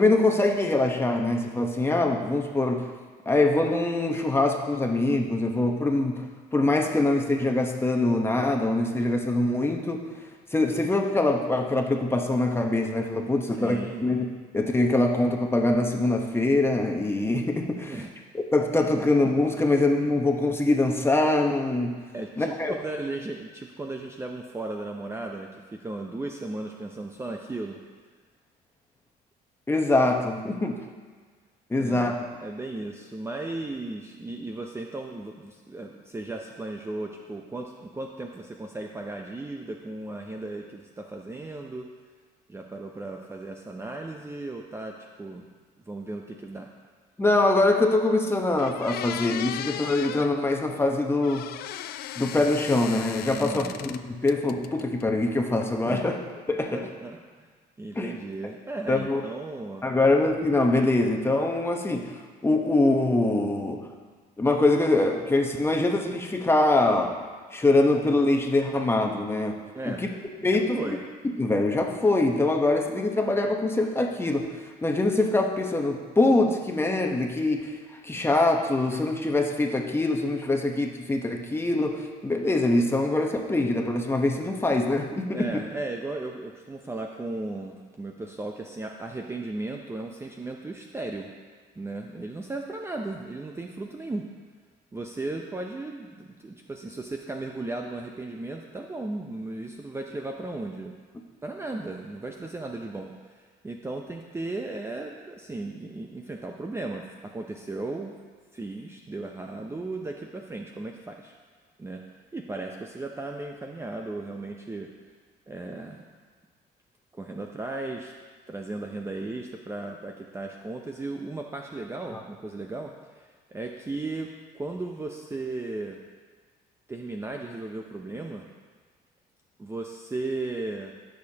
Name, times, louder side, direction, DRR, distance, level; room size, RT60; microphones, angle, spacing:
voice 1, 0.0-2.9 3.3-6.3 6.5-10.1 10.5-14.2 14.5-18.0 18.5-22.0 22.4-22.7 29.7-30.8 31.7-32.3 47.2-51.5 52.2-56.2 56.5-56.8 57.9-58.1 58.9-59.2 59.8-63.9 64.4-67.1 67.5-69.6 69.9-70.1 70.4-71.0 71.3-74.5 74.8-77.8 78.0-85.6, left 2 dB, 15° left, 2 dB, 1.0 m, -24 dB
voice 2, 13.6-14.0 17.9-18.1 18.9-19.0 22.1-27.8 31.8-32.1 32.4-41.9 42.5-45.5 45.9-46.7 53.4-53.8 55.8-56.1 56.7-57.5 57.8-60.1 69.7-71.0 85.3-91.3 91.8-94.2 94.9-100.9 101.4-108.1 108.5-111.3 111.8-112.0 112.3-114.9 115.5-116.0 117.1-118.1 118.5-124.3 124.5-126.0 126.9-128.4 129.6-130.9, right 2 dB, 15° right, 2 dB, 0.6 m, -36 dB
sound 1, 48.1-48.2 48.6-50.3 51.2-54.0 54.3-55.0, left 11 dB, 65° left, 0.4 m, -36 dB
15.5 x 6.4 x 2.9 m, 1.5 s
cardioid pair, 110°, 17 cm